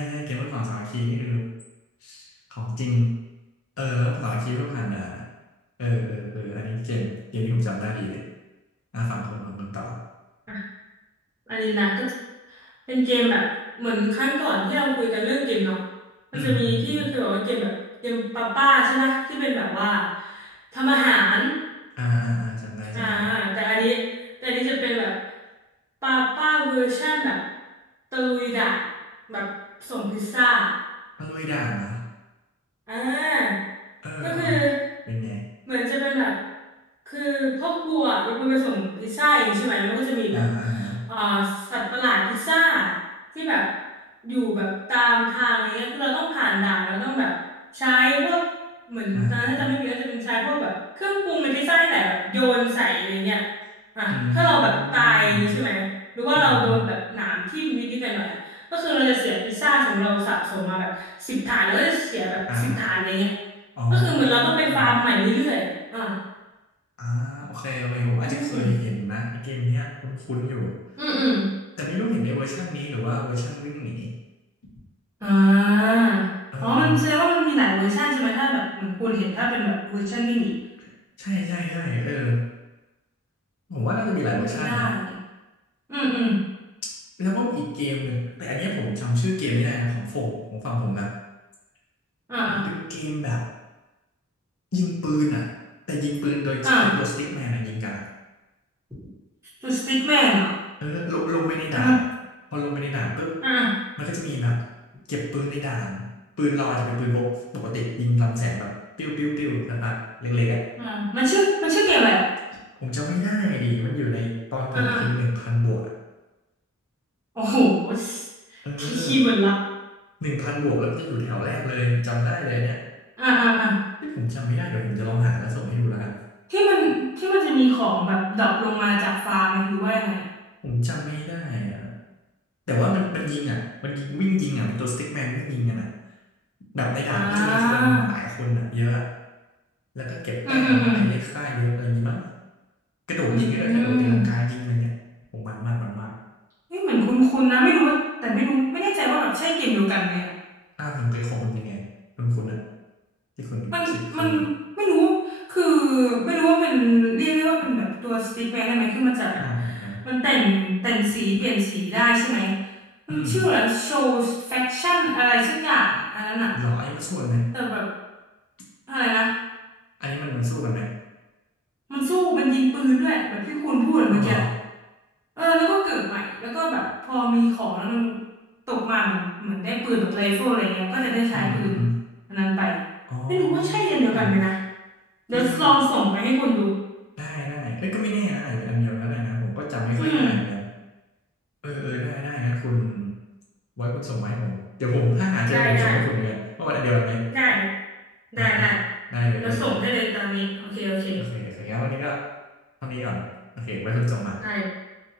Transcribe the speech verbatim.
เก็บไว้ก่อนสามัคคีนี่คือของจริงเออแล้วสามัคคีต้องผ่านด่านอะเออเออเอออันนี้เกมเกมที่ผมจำได้ดีเลยน่าฟังคนคนคนต่ออ่ะอันนี้นะก็เป็นเกมแบบเหมือนครั้งก่อนที่เราคุยกันเรื่องเกมเนาะมันจะมีอืมอืมที่เคยบอกว่าเกมแบบเกมป้าป้าใช่ปะที่เป็นแบบว่าทำอาหารอ่าอ่าอ่าจำได้อ่าจำได้แต่อันนี้แต่อันนี้จะเป็นแบบป้าป้าเวอร์ชันแบบตะลุยด่านแบบส่งพิซซ่ามันลุยด่านเหรออ่าเออเออก็คือเป็นไงเหมือนจะเป็นแบบคือพ่อครัวเป็นคนไปส่งพิซซ่าเองใช่ไหมแล้วมันก็จะมีอ่าแบบอ่าอ่าเอ่อสัตว์ประหลาดพิซซ่าที่แบบอยู่แบบตามทางอะไรเงี้ยคือเราต้องผ่านด่านเราต้องแบบใช้พวกเหมือนอ่าอ่าตอนนั้นถ้าจำไม่ผิดก็จะเป็นใช้พวกแบบเครื่องปรุงในพิซซ่านี่แหละแบบโยนใส่อะไรเงี้ยอ่ะอืถ้าเราแบบตายอย่างงี้มใช่ไหมหรือว่าเราโดอืมอืมนแบบหนามทิ่มนิดๆหน่อยๆอ่ะก็คือเราจะเสียพิซซ่าสมมติเราสะสมมาแบบสิบถาดแล้วก็จะเสียแบบอ่าสิบถาดอะไรเงี้ย อ๋อก็คือเหมือนเราต้องไปฟาร์มใหม่เรื่อยๆอ่าอ่าโอเคโอเคผมอาจจะเคอืมยเห็นนะไอเกมเนี้ยคุ้นๆอยู่อืมอืมแต่ไม่รู้เห็นในเวอร์ชันนี้หรือว่าเวอร์ชันวิ่งหนีอ่าเออ๋อมันแสดงอว่ามันมีหลายเวอร์ชันใช่ไหมถ้าแบบเหมือนคุณเห็นถ้าเป็นแบบเวอร์ชันวิ่งหนีใช่ใช่ใช่เออผมว่าน่าจะมีหลายเวอร์ชันได้นะอืมอืมแล้วก็มีอีกเกมหนึ่งแต่อันเนี้ยผมจำชื่อเกมไม่ได้นะของโฟของฝั่งผมนะอ่าอ่ามันเป็นเกมแบบยิงปืนอ่ะแต่ยิงปืนโดยอ่าใช้ตัวสติ๊กแมนอะยิงกันอะตัวสติ๊กแมนเหรอเออลงลงไปในด่านอ่าพอลงไปในด่านปุ๊บอ่ามันก็จะมีแบบเก็บปืนในด่านปืนเราอาจจะเป็นปืนพกปกติยิงลำแสงแบบปิ้วปิ้วปิ้วนะครับเล็กๆอ่ะ อ่ามันชื่อมันชื่อเกมอะไรอ่ะผมจำไม่ได้ดิมันอยู่ในตอนผอ่าอ่ามพิมพ์หนึ่งพันบวกอะโอ้โหเคีย์ออเวิร์ดลับหนึ่งพันบวกแล้วมันจะอยู่แถวแรกเลยจำได้เลยเนี่ยอ่าอ่าอ่าที่ผมจำไม่ได้เดี๋ยวผมจะลองหาแล้วส่งให้ดูแล้วกันที่มันที่มันจะมีของแบบดรอปลงมาจากฟ้าไหมหรือว่ายังไงอ่ะผมจำไม่ได้อะแต่ว่ามันมันยิงอ่ะมันยิงวิ่งยิงอ่ะเป็นตัวสติ๊กแมนวิ่งยิงกันอ่ะแบบในด่าอ่นก็จะมีคานหลายคนอ่ะเยอะแล้วก็เก็บแต้มอืมอืมอืม ได้เลขค่าเยอะอะไรอย่างงี้มั้งกระโดดอืยิงได้ด้วยกระโดดตีลังกามยิงอะไรเงี้ยผมมันมากมันมากนี่เหมือนคุ้นๆนะไม่รู้ว่าแต่ไม่รู้ไม่แน่ใจว่าแบบใช่เกมเดียวกันไหมอ่ะอ้าวมันเป็นของมันยังไงคุณคุณอ่ะที่คุณมันคิดคุมันณอยู่ไม่รู้คือไม่รู้ว่ามันเรียกได้ว่าเป็นแบบตัวสติ๊กแมนได้ไหมคือมันจะแบบอ่าอ่าอ่ามันแต่งแต่งสีเปลี่ยนสีได้ใช่ไหมมัอืม นชื่ออะไรโชว์แฟคชั่นอะไรสักอย่างอ่ะอันนั้นอ่ะหรออันนี้มันสู้กันไหมแต่แบบอะไรนะอันนี้มันมันสู้กันไหมมันสู้มันยิงปืนด้วยแบบที่คุณพูดเมื่อกี้ เอาเหรอเออแล้วก็เกิดใหม่แล้วก็แบบพอมีของแล้วมันตกมาเหมือนเหมือนได้ปืนแบบไรเฟิลอะไรเงี้ยก็จะได้อืใช้ปืนมอืมอืมอันนั้นไปอ๋ไม่รู้ว่าใช่อเกมเดียวกันไหมนะเดี๋ยวลองส่งไปให้คุณดูได้ได้เอ้ยก็ไม่แน่นะอาจจะเป็นอันเดียวกันก็ได้นะผมก็จำไม่ค่อยได้อืมเหมือนกันเออเออได้ได้งั้นคุณไว้คุณส่งมาให้ผมเดี๋ยวผมถ้าหาเจอผมได้ได้ส่งให้คุณเหมือนกันว่ามันอันเดียวกันไหมได้อ่าอ่าได้ได้ได้เลยได้เลยแล้วส่งให้เลยตอนนี้โอเคโอเคโอเคโอเคงั้นวันนี้ก็เท่านี้ก่อนโอเคไว้คุณส่งมาได้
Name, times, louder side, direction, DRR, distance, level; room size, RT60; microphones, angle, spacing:
voice 1, 0.0-1.5 2.0-3.2 3.8-5.2 5.8-8.2 8.9-10.0 16.3-17.1 22.0-23.3 31.2-32.0 34.0-34.7 35.1-35.5 40.3-41.1 49.1-49.7 54.1-55.6 56.4-56.9 62.5-62.9 63.8-64.9 67.0-70.8 71.8-74.1 76.5-77.1 81.2-82.5 83.7-84.9 87.2-91.1 92.5-93.5 94.7-95.5 95.9-98.1 100.8-102.0 102.5-103.3 104.0-104.6 105.1-106.1 106.4-108.7 109.0-110.6 112.8-115.9 118.6-119.2 120.2-122.8 124.0-126.2 130.6-131.9 132.7-135.9 136.7-139.1 139.9-142.2 143.1-145.0 145.3-146.2 150.8-151.8 152.2-152.6 153.4-154.5 159.4-160.0 163.1-163.5 166.5-167.5 170.0-170.9 174.1-174.5 181.3-182.0 183.1-184.4 185.3-185.8 187.2-190.6 191.6-193.2 193.8-197.3 198.4-198.8 199.1-199.8 201.2-202.2 202.8-203.3 203.6-204.4, left 1 dB, 70° left, -3 dB, 0.6 m, -26 dB
voice 2, 11.5-12.1 12.9-13.5 13.8-15.8 16.3-17.7 18.0-21.6 22.9-25.1 26.0-27.4 28.1-28.8 29.3-29.5 29.9-30.7 32.9-33.5 34.2-34.8 35.7-36.4 37.1-40.4 41.1-42.9 43.3-43.7 44.2-47.3 47.7-48.4 48.9-53.4 54.0-55.8 56.2-63.3 63.9-66.2 68.2-68.7 71.0-71.5 75.2-76.3 76.6-80.5 84.3-85.0 85.9-86.4 92.3-92.6 96.6-96.9 99.6-100.5 101.7-102.0 103.4-103.7 110.8-112.2 114.7-115.0 117.3-118.2 118.8-119.6 123.2-123.8 126.5-130.3 137.1-138.1 140.4-141.0 143.3-144.3 146.7-150.3 153.7-159.7 160.0-162.5 163.1-166.5 167.5-167.8 168.9-169.3 171.9-174.4 175.4-178.2 178.7-181.8 182.3-182.8 183.3-184.5 185.3-186.7 190.0-190.4 195.5-196.0 197.3-197.7 198.3-198.8 199.4-201.2 204.4-204.6, equal, 15° right, -9 dB, 1.0 m, -22 dB
2.9 x 2.4 x 2.7 m, 1.0 s
head